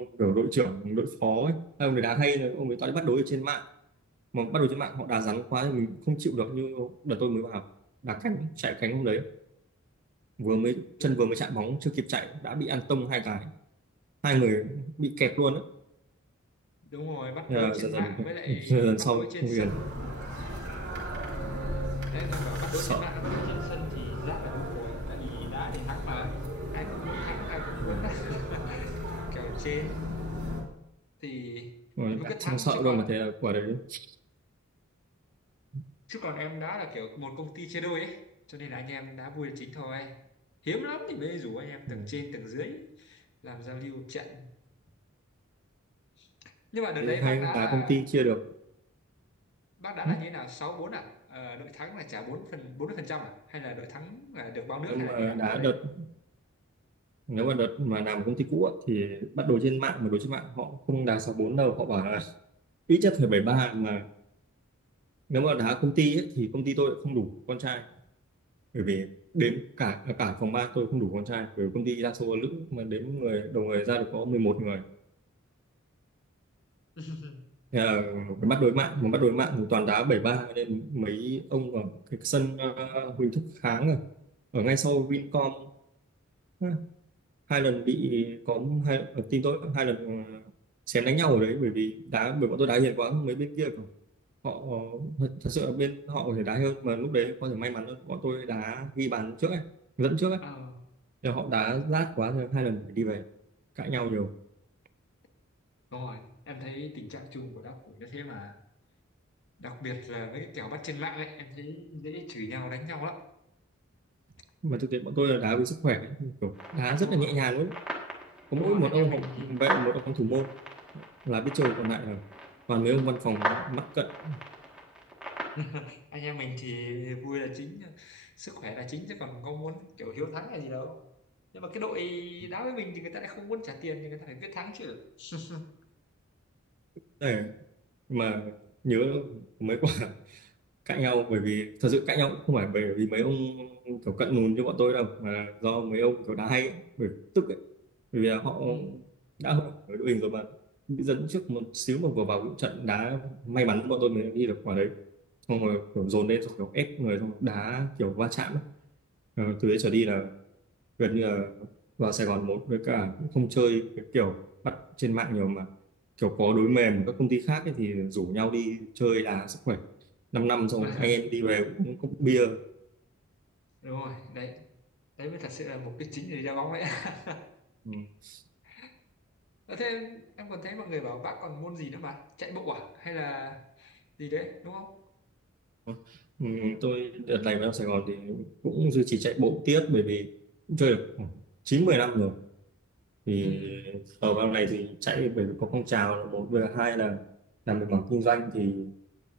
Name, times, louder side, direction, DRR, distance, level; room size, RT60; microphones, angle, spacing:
voice 1, 0.0-3.7 4.3-7.6 8.0-9.2 10.4-13.5 14.2-15.6 17.5-19.8 22.9-23.0 27.8-28.0 32.0-34.1 35.7-35.8 41.9-42.1 47.0-48.4 50.1-50.2 54.9-56.1 57.3-62.3 62.9-64.1 65.3-67.8 68.7-69.1 69.3-74.8 77.7-84.0 84.5-85.7 86.6-86.8 87.5-90.4 90.9-93.9 94.4-99.6 100.0-100.4 101.2-103.2 103.8-104.3 114.6-117.7 118.5-120.5 120.9-122.2 122.7-124.4 137.2-137.5 138.1-138.6 138.8-140.1 140.9-147.6 148.1-149.0 149.4-150.5 150.9-154.9 155.5-158.6 159.4-160.3 161.0-161.7 162.0-164.4 164.6-165.7 166.2-169.8 170.3-172.6 177.9-178.4 185.9-186.0 186.4-190.3 190.7-191.3 191.7-192.3 193.3-197.2 197.7-198.9, right 4 dB, 40° right, 14 dB, 0.5 m, -28 dB
voice 2, 16.8-19.9 22.1-26.4 26.7-28.9 29.3-30.0 31.2-31.7 32.1-33.0 36.1-38.2 38.5-40.1 40.6-44.5 46.2-46.3 46.7-47.9 49.8-55.7 77.0-77.4 100.4-100.8 105.9-108.6 109.6-113.2 117.0-117.4 118.6-119.5 125.6-131.0 131.5-135.7 148.6-149.0 170.8-171.2 173.8-174.6 175.2-177.4 178.6-178.9 179.7-184.9 193.4-193.8, left 3 dB, 60° left, 6 dB, 1.3 m, -37 dB
sound 1, 19.6-30.6, equal, 60° right, 2.9 m, -35 dB
sound 2, 116.5-125.6, equal, 5° right, 1.9 m, -38 dB
18.0 x 8.6 x 2.7 m, 0.79 s
head